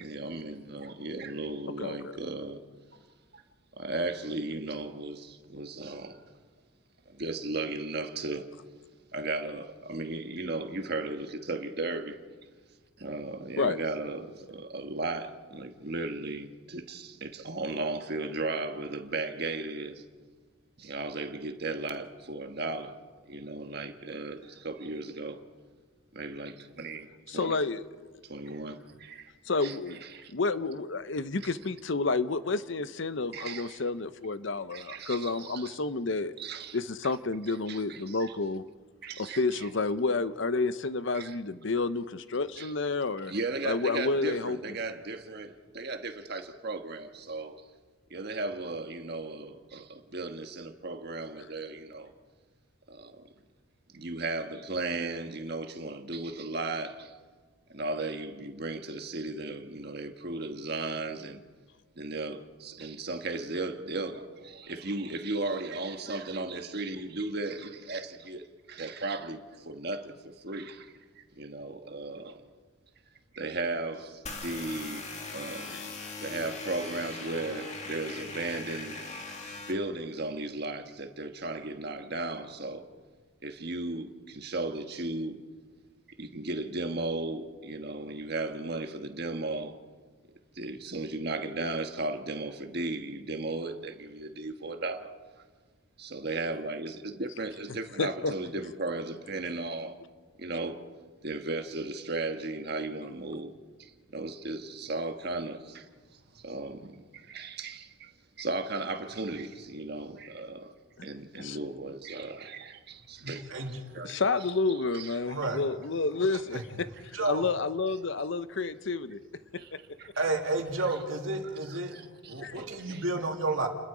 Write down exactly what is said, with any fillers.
Yeah, I mean, uh, yeah, a little okay. like uh, I actually, you know, was was um, I guess lucky enough to. I got a. I mean, you know, you've heard of the Kentucky Derby. Uh, yeah, right. I got a, a, a lot, like literally, it's it's on long field drive where the back gate is. You know, I was able to get that lot for a dollar. You know, like uh, just a couple years ago, maybe like twenty. So twenty, like twenty-one. So, what if you could speak to like what, what's the incentive of them selling it for a dollar? Because I'm, I'm assuming that this is something dealing with the local officials. Like, what are they incentivizing you to build new construction there, or yeah, they got, like, they got what different. They, they got different. They got different types of programs. So, yeah, they have a you know a, a building incentive program where they you know um, you have the plans. You know what you want to do with the lot. And all that you, you bring to the city, they you know they approve the designs, and then they'll in some cases they'll they'll if you if you already own something on their street and you do that, you can actually get that property for nothing, for free. You know, uh, they have the uh, they have programs where there's abandoned buildings on these lots that they're trying to get knocked down. So if you can show that you you can get a demo. You know, when you have the money for the demo, as soon as you knock it down, it's called a demo for deed. You demo it, they give you a deed for a dollar. So they have like it's, it's different, it's different opportunities, different programs depending on you know the investor, the strategy, and how you want to move. You know, it's, it's all kind of um, it's all kind of opportunities. You know, uh, in in Louisville. It's, uh, Shout out to Louisville, man. Right. Look, look, listen, Joe, I love, I love the, I love the creativity. hey, hey, Joe, is it, is it? What can you build on your lot?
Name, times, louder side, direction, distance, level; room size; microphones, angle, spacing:
voice 1, 0.0-2.6 3.3-3.4 3.8-6.2 7.1-8.5 9.1-12.2 13.0-20.0 20.8-23.0 23.3-25.4 26.1-27.6 28.2-29.3 29.6-29.8 30.0-30.3 31.4-31.5 33.3-33.8 34.7-35.8 36.4-36.8 37.0-37.1 37.7-38.4 39.0-39.7 41.1-41.3 42.6-42.7 43.3-47.6 48.1-52.1 52.9-53.3 53.9-57.1 57.7-61.4 61.9-72.4 73.3-75.0 75.3-75.7 76.2-79.0 79.7-82.9 83.4-85.4 86.2-89.8 90.5-95.1 96.0-100.0 100.4-100.8 101.2-103.5 103.8-105.9 106.3-108.1 108.4-110.7 111.0-113.4 113.9-114.2 114.9-115.2 119.6-119.7 120.0-120.1 120.8-120.9 121.6-122.3 122.9-123.0, right 2 dB, 50° right, 1.5 m, -36 dB
voice 2, 1.8-2.1 13.6-13.8 27.3-27.9 29.5-30.0 30.3-36.3 36.7-38.6 39.2-43.3 43.6-44.6 75.7-75.9 98.0-98.3 111.0-111.1 111.4-111.6 114.0-119.2 119.5-119.8 122.4-122.5, left 3 dB, 60° left, 0.7 m, -30 dB
sound 1, 74.3-79.7, left 3 dB, 35° left, 2.3 m, -40 dB
voice 3, 113.2-113.8 115.3-115.6 116.5-116.6 117.1-117.4 120.2-122.0 122.3-123.7, right 2 dB, 75° right, 2.6 m, -31 dB
30.0 x 21.0 x 5.0 m
head